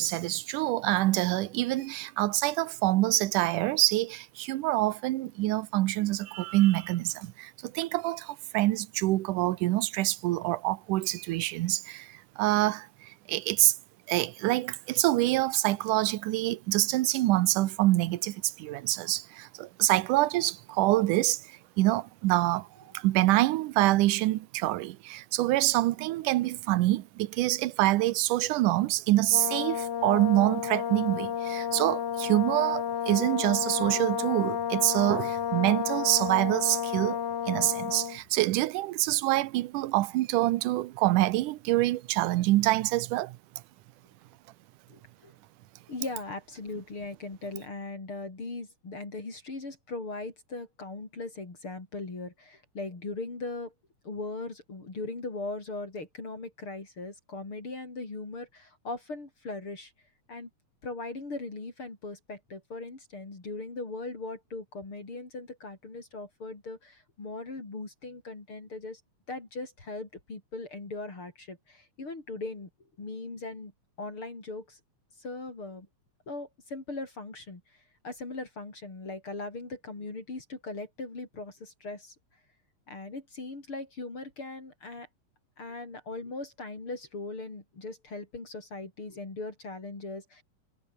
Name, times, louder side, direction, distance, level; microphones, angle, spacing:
voice 1, 0.0-13.7 14.1-22.7 22.9-37.2 37.5-43.4, right 17 dB, 80° right, 2.3 m, -26 dB
Brass instrument, 29.3-38.2, left 9 dB, 70° left, 3.5 m, -31 dB
voice 2, 44.9-45.3 45.9-53.7 54.0-59.9 60.3-60.5 60.8-69.0 69.3-72.7 73.0-73.7 74.0-74.8 75.2-75.9 76.3-82.2 82.9-85.1 85.6-90.4, left 3 dB, 40° left, 5.8 m, -39 dB
omnidirectional pair, 3.7 m